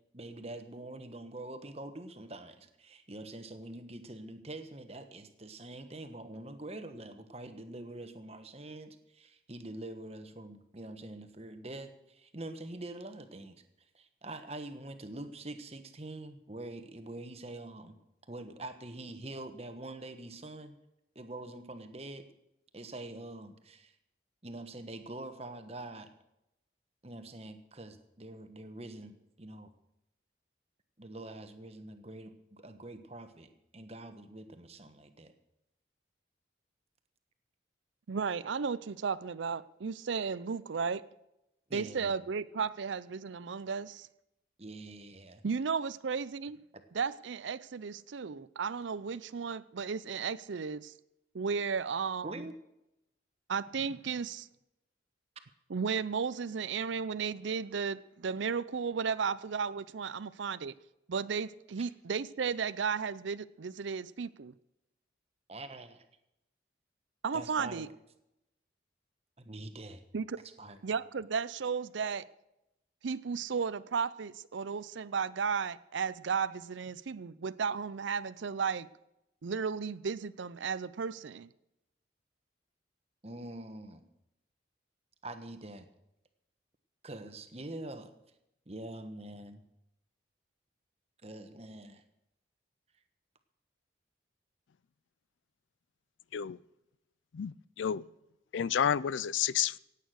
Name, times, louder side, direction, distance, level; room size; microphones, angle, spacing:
voice 1, 0.1-13.6 13.9-18.0 18.3-20.8 21.1-22.3 22.7-23.9 24.4-26.1 27.0-29.7 31.0-35.3 41.7-42.1 44.6-45.4 46.7-46.8 52.2-52.5 65.5-66.0 67.3-67.9 69.4-70.0 70.6-70.8 83.2-84.0 85.2-85.9 87.0-88.1 88.7-89.6 91.2-92.0, right 2 dB, 35° right, 1.2 m, -45 dB
voice 2, 38.1-41.0 41.7-44.1 45.4-46.6 46.9-50.9 51.3-52.5 53.5-54.5 55.7-60.7 61.1-64.5 67.2-67.9 70.1-70.4 70.8-72.2 73.0-78.9 79.4-81.5, right 5 dB, 75° right, 0.5 m, -34 dB
voice 3, 97.3-98.0 98.5-99.8, left 8 dB, 80° left, 0.4 m, -30 dB
17.0 x 8.5 x 6.5 m
head